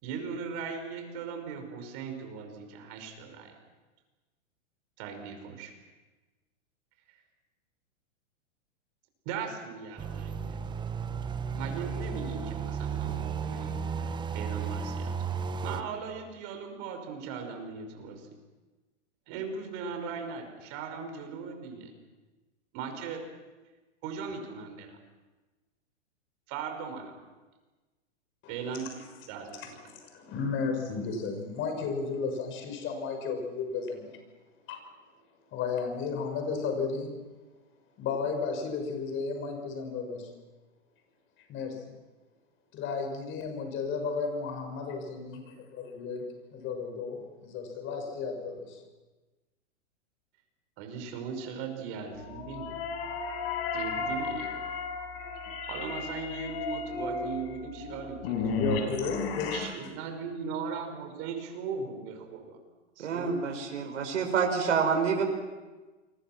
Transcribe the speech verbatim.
یه دونه رأی یک دادم به حسین تو بازی که هشت تا رأی تک دفاع شد. دست رو گردن مگه نمیگی که مثلا اعلام وضعیت؟ من حالا یه دیالوگ باهاتون کردم دیگه تو بازی، امروز به من رأی ندید، شهرم جلوه دیگه، من که کجا میتونم برم؟ فردا منم فعلا دست میدم. مرسی دوستان. مایک حضور لطفا شش تا مایک حضور بزنید. آقای امیر حامد صابری با آقای بشیر فیروزه مایک بزن داداش. مرسی. رأیگیری مجدد آقای محمد حسینی هزار و یک هزار و دو هزار و سه وصیت داداش. آجی شما چقدر یزیدی جدی میگم. حالا مثلا یه روز ما تو بازی بودیم چیکار میکنیم؟ زدیم یارم حسین شو بود به خدا. بشیر بشیر فکت شهروندی به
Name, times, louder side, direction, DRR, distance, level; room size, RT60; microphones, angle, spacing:
voice 1, 0.0-3.6 5.0-5.7 9.2-10.9 11.5-13.9 14.3-15.2 15.5-18.3 19.3-21.9 22.7-23.3 24.0-25.0 26.5-27.1 28.5-29.8 50.8-52.8 53.7-54.5 55.7-58.5 59.5-62.6 63.0-63.4, right 5 dB, 40° right, 5 dB, 5.9 m, -38 dB
sound 1, 10.0-15.8, right 6 dB, 10° right, 0.9 m, -34 dB
voice 2, 28.4-28.8 29.9-34.2 34.7-34.8 35.5-37.1 38.0-40.3 41.5-42.0 42.7-46.3 46.5-48.8 58.5-59.7, left 5 dB, 35° left, 5 dB, 6.2 m, -33 dB
sound 2, 52.2-59.6, left 4 dB, 55° left, 6.4 m, -34 dB
voice 3, 63.0-65.2, right 6 dB, 75° right, 3 dB, 4.9 m, -27 dB
28.5 x 23.5 x 6.1 m, 1.2 s
hypercardioid pair, 130°, 37 cm